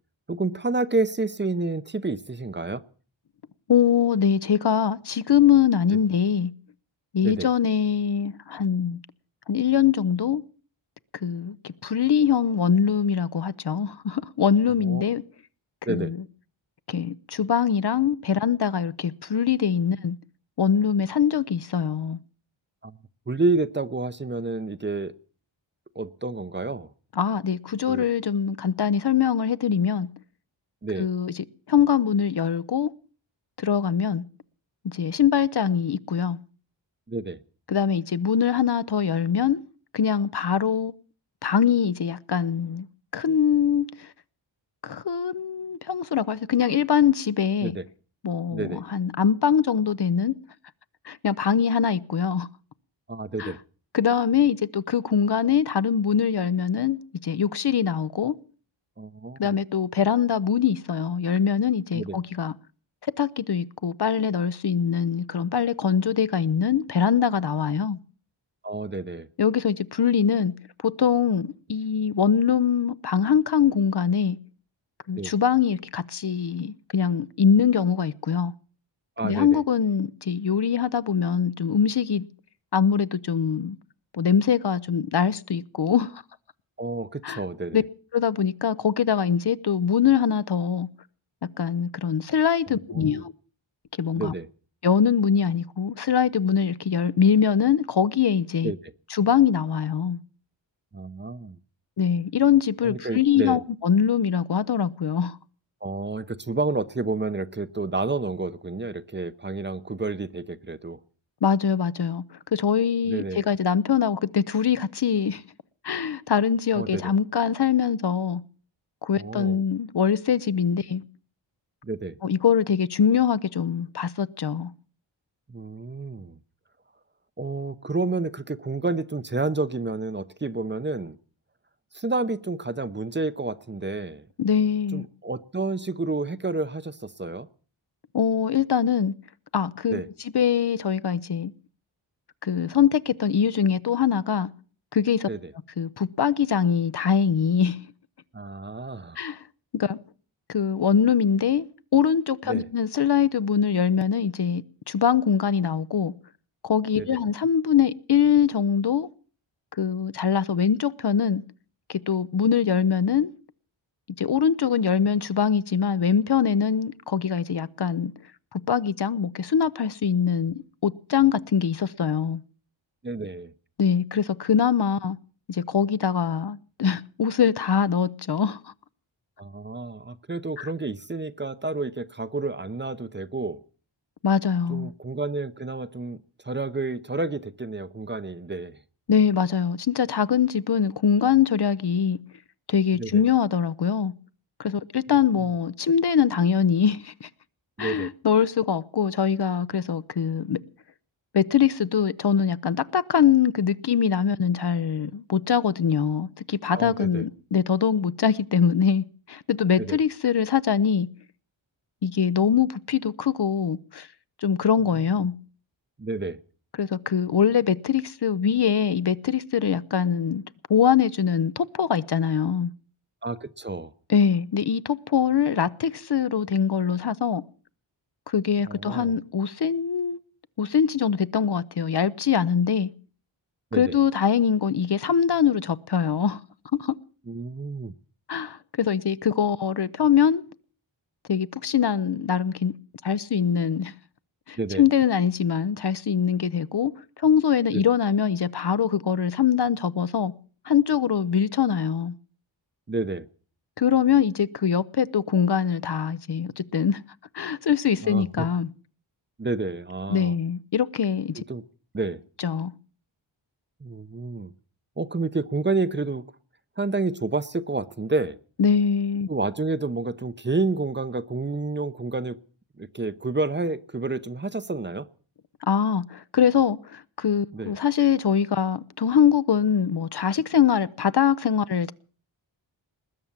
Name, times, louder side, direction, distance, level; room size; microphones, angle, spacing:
voice 1, 0.3-2.8 7.2-7.5 14.8-15.0 15.8-16.1 22.8-22.9 23.3-25.1 26.0-26.9 27.9-28.1 30.8-31.1 37.1-37.4 47.6-47.8 48.5-48.8 53.1-53.6 59.0-59.5 61.9-62.2 68.6-69.3 75.2-75.3 79.2-79.6 86.8-87.8 92.7-93.2 94.1-94.5 98.6-98.8 100.9-101.6 102.8-103.6 105.8-111.0 113.1-113.4 116.7-117.1 119.1-119.6 121.8-122.2 125.5-126.4 127.4-131.2 131.9-134.3 134.9-137.5 139.9-140.1 145.3-145.5 148.3-149.2 152.5-152.7 157.0-157.2 173.0-173.5 179.4-183.6 184.7-186.2 186.4-188.8 193.0-193.2 197.8-198.1 206.7-207.2 209.8-210.0 216.0-216.4 223.2-223.9 228.7-229.1 233.7-233.9 237.3-237.9 244.6-244.8 247.7-247.8 252.9-253.3 258.0-258.5 259.4-260.3 261.4-261.6 261.9-262.2 263.8-264.5 265.0-266.2 266.8-268.4 269.3-272.4 272.8-275.1 277.5-277.7, right 3 dB, 25° right, 0.7 m, -29 dB
voice 2, 3.7-6.5 7.1-9.0 9.5-10.4 11.2-15.2 15.9-16.2 16.9-20.2 20.6-22.2 27.2-30.1 31.0-31.3 31.7-32.9 33.6-34.2 34.8-36.4 37.7-39.6 39.9-40.9 41.4-42.9 43.1-44.1 44.8-47.8 48.2-50.4 51.0-52.5 53.4-53.5 53.9-58.3 59.4-62.6 63.2-68.0 69.4-70.5 70.8-74.4 75.1-78.5 79.2-82.2 82.7-83.8 84.1-86.2 87.2-87.4 87.7-87.8 88.1-90.9 91.6-93.3 94.0-94.3 94.8-98.7 99.1-100.2 102.0-105.4 111.4-115.4 115.8-118.4 119.0-121.0 122.2-124.7 134.4-135.1 138.1-139.1 139.5-140.0 140.3-141.5 142.4-144.5 144.9-145.3 145.8-147.8 149.2-149.4 149.7-150.0 150.5-151.7 151.9-156.1 156.6-159.1 159.7-161.4 161.9-163.3 164.2-168.1 168.5-172.4 173.8-175.2 175.5-178.6 180.6-180.7 184.2-184.9 189.1-192.2 192.7-194.1 194.6-197.3 197.8-200.6 201.3-211.1 212.0-214.1 214.4-215.3 216.8-220.4 220.7-222.7 224.1-227.4 228.3-230.2 230.6-232.9 233.7-236.4 236.8-236.9 238.3-240.4 241.3-242.7 243.0-243.9 244.5-246.9 247.2-250.3 250.6-252.1 253.8-257.0 257.3-258.7 260.1-261.4 262.4-262.7 268.6-269.3 275.6-281.9, left 8 dB, 55° left, 0.7 m, -23 dB
20.5 x 9.4 x 7.3 m
wide cardioid pair, 80°, 47 cm